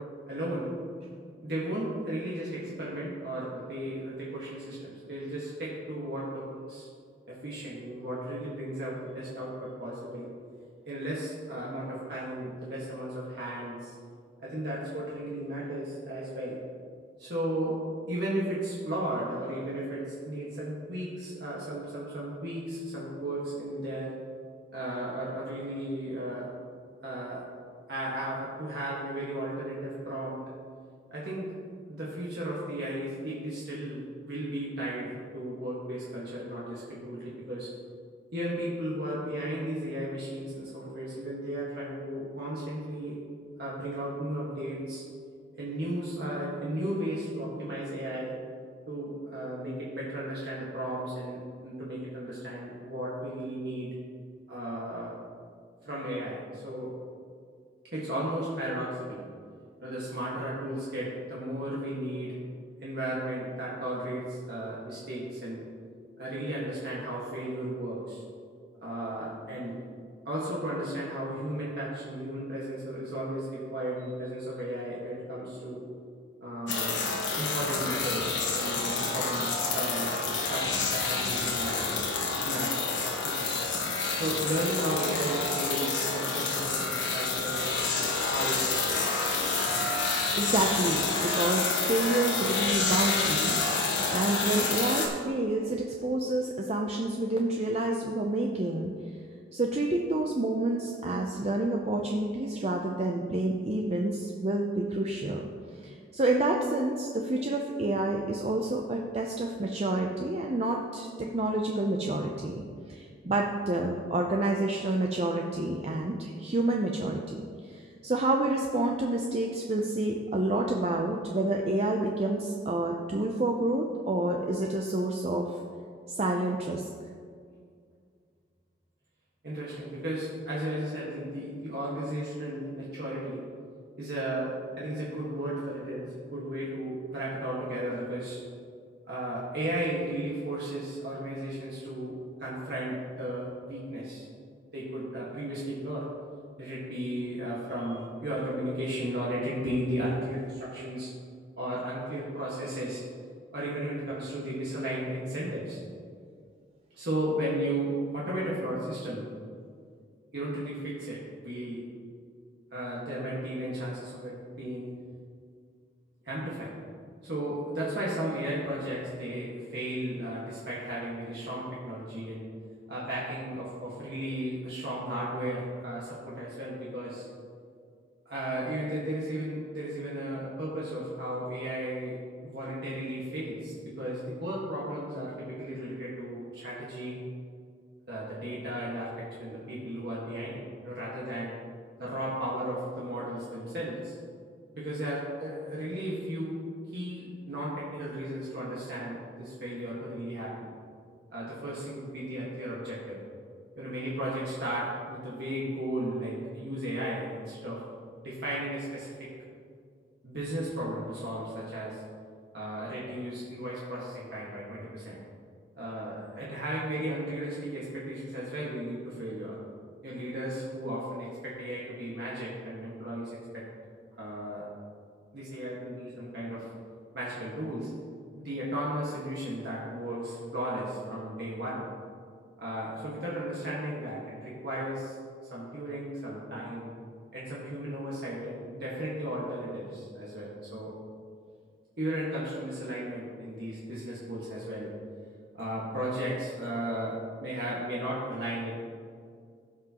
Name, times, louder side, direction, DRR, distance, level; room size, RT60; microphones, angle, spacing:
voice 1, 0.3-0.7 1.4-6.9 7.3-10.3 10.8-13.9 14.4-16.6 17.2-17.8 18.1-24.1 24.7-26.5 27.0-27.4 27.9-30.4 31.1-31.5 31.9-37.7 38.3-43.2 43.6-45.0 45.6-48.3 48.9-53.9 54.5-55.1 55.8-56.9 57.9-59.3 59.8-62.4 62.8-65.6 66.2-68.2 68.8-69.8 70.2-75.8 76.4-76.9 77.4-79.5 79.7-81.9 82.4-82.8 83.2-83.6 84.1-87.7 88.2-89.2 129.4-133.4 134.0-138.4 139.0-144.3 144.7-146.0 146.6-151.1 151.6-153.0 153.5-155.8 156.9-159.3 160.3-161.8 162.7-164.9 166.2-166.7 167.2-172.4 172.9-177.3 178.2-182.2 182.4-187.2 188.1-191.6 192.0-194.1 194.7-196.5 196.9-200.7 201.3-203.2 203.7-207.8 208.2-209.3 210.2-212.0 212.5-215.2 215.7-219.6 220.0-223.6 224.2-224.6 225.3-226.7 227.1-227.9 228.3-231.8 232.6-235.2 235.5-236.9 237.3-240.9 242.0-244.9 245.5-248.7, right 1 dB, 60° right, -7 dB, 1.6 m, -35 dB
sound 1, 76.7-95.1, left 4 dB, 80° left, 1.4 m, -29 dB
voice 2, 90.4-98.9 99.5-105.5 105.8-112.6 112.9-117.4 117.7-125.6 126.1-126.9, right 2 dB, 35° right, 1 dB, 0.5 m, -29 dB
16.5 x 6.0 x 3.0 m, 2.1 s
head